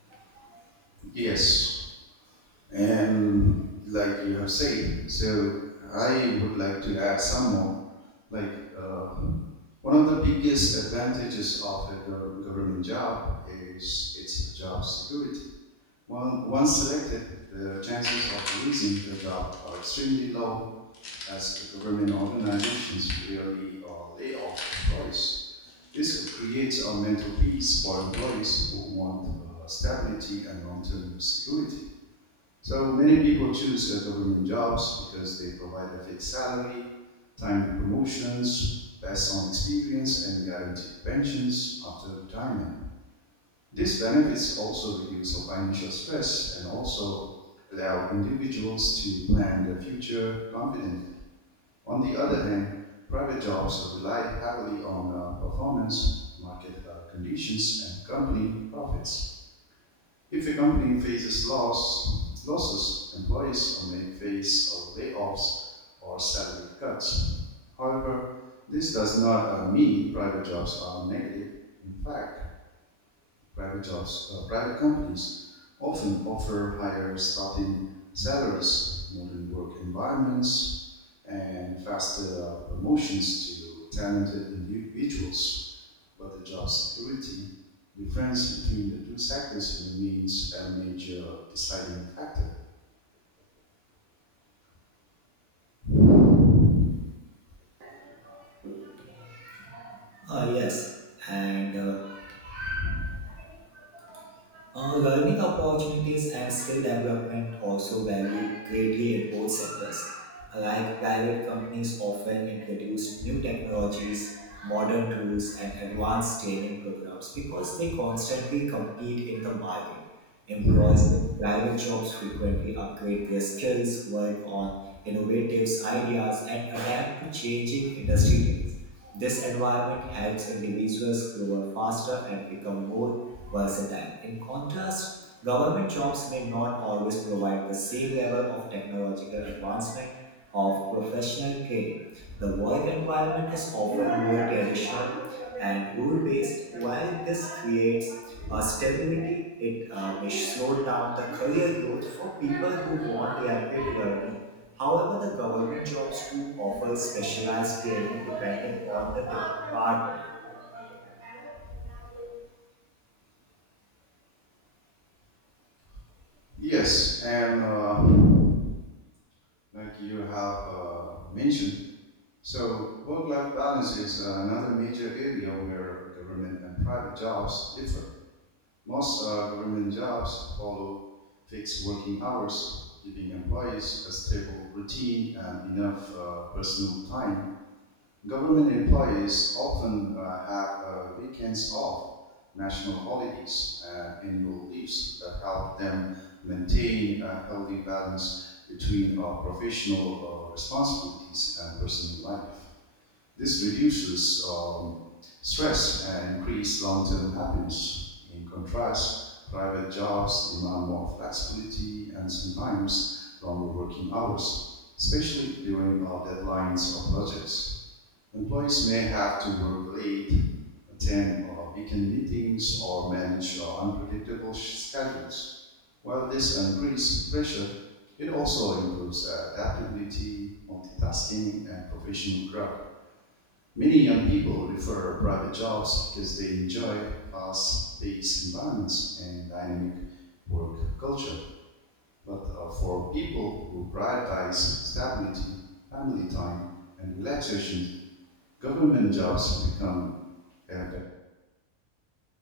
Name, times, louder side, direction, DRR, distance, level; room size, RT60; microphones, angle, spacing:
voice 1, 1.1-1.7 2.7-3.5 3.8-7.7 8.3-9.3 9.8-13.2 13.4-15.3 16.1-17.2 17.5-20.6 21.3-25.3 25.9-31.8 32.6-36.8 37.4-38.7 39.0-42.7 43.7-47.2 47.7-50.9 51.8-52.7 53.1-56.1 56.4-59.2 60.3-65.5 66.0-67.4 67.8-68.2 68.7-71.4 71.8-72.4 73.5-75.3 75.8-77.8 78.1-80.7 81.2-85.6 86.2-87.4 87.9-92.4 95.8-97.0 102.9-103.0 113.2-113.4 113.7-113.8 120.6-121.3 122.3-122.6 128.0-128.5 142.3-142.4 148.4-148.5 166.6-168.8 169.7-171.7 172.4-178.0 178.9-180.9 181.5-182.8 183.1-187.4 188.2-191.9 192.5-198.5 198.8-202.6 203.4-205.0 205.4-208.0 208.3-209.1 209.5-214.5 215.0-217.6 218.3-220.4 221.0-225.4 226.0-227.7 228.2-232.7 233.7-239.9 240.5-241.3 242.2-245.5 245.9-246.6 247.0-247.9 248.6-250.1 250.7-251.0, equal, 40° left, -11 dB, 0.6 m, -28 dB
sound 1, 17.2-17.3 17.7-20.1 20.9-23.5 23.9-24.0 24.2-25.2 25.6-26.8 27.2-28.4, left 2 dB, 70° left, 1.0 m, -38 dB
voice 2, 97.8-100.9 101.2-120.0 120.5-124.7 125.0-128.4 129.0-135.1 135.4-140.2 140.5-162.3, right 1 dB, 85° right, -3 dB, 1.2 m, -29 dB
2.9 x 2.8 x 2.5 m, 1.1 s
omnidirectional pair, 1.6 m